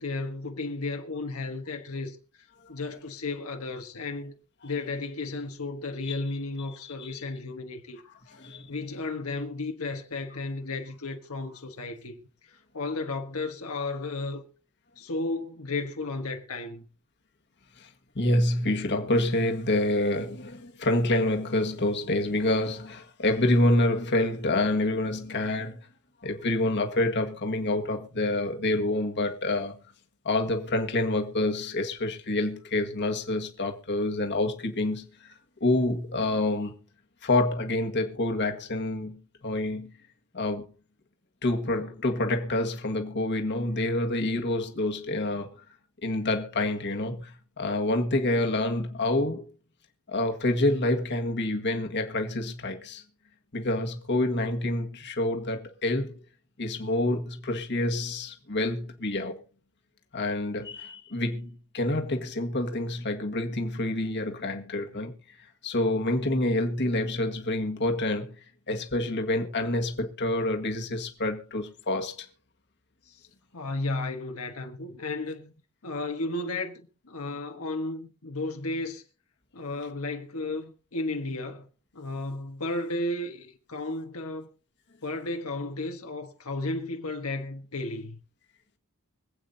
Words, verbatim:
They are putting their own health at risk just to save others, and their dedication showed the real meaning of service and humanity, which earned them deep respect and gratitude from society. All the doctors are uh, so grateful on that time. Yes, we should appreciate the frontline workers those days because everyone are felt and everyone is scared, everyone afraid of coming out of the, their home. But uh, all the frontline workers, especially healthcare nurses, doctors, and housekeepings, who um, fought against the COVID vaccine, uh, to pro- to protect us from the COVID. No, they were the heroes those uh, in that point. You know, uh, one thing I have learned how uh, fragile life can be when a crisis strikes, because COVID nineteen showed that health is more precious wealth we have, and we cannot take simple things like breathing freely or granted, right? So maintaining a healthy lifestyle is very important, especially when unexpected or diseases spread too fast. Uh, yeah, I know that, Anku. And uh, you know that uh, on those days, uh, like uh, in India, uh, per day count, uh, per day count is of thousand people dead daily.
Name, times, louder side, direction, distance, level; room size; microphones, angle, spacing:
voice 1, 0.0-4.3 4.6-8.0 8.3-12.2 12.4-14.4 15.0-16.9 73.0-73.3 73.5-75.5 75.8-79.0 79.5-81.7 81.9-84.5 85.0-88.2, left 2 dB, 80° left, 1.5 m, -34 dB
voice 2, 6.8-7.1 8.3-8.7 17.8-17.9 18.1-25.8 26.2-29.8 30.2-35.3 35.6-36.7 37.2-39.9 40.3-40.6 41.4-45.5 46.0-49.5 50.1-53.0 53.5-56.2 56.6-59.4 60.1-72.3, left 2 dB, 50° left, 1.7 m, -27 dB
25.0 x 8.5 x 2.8 m
head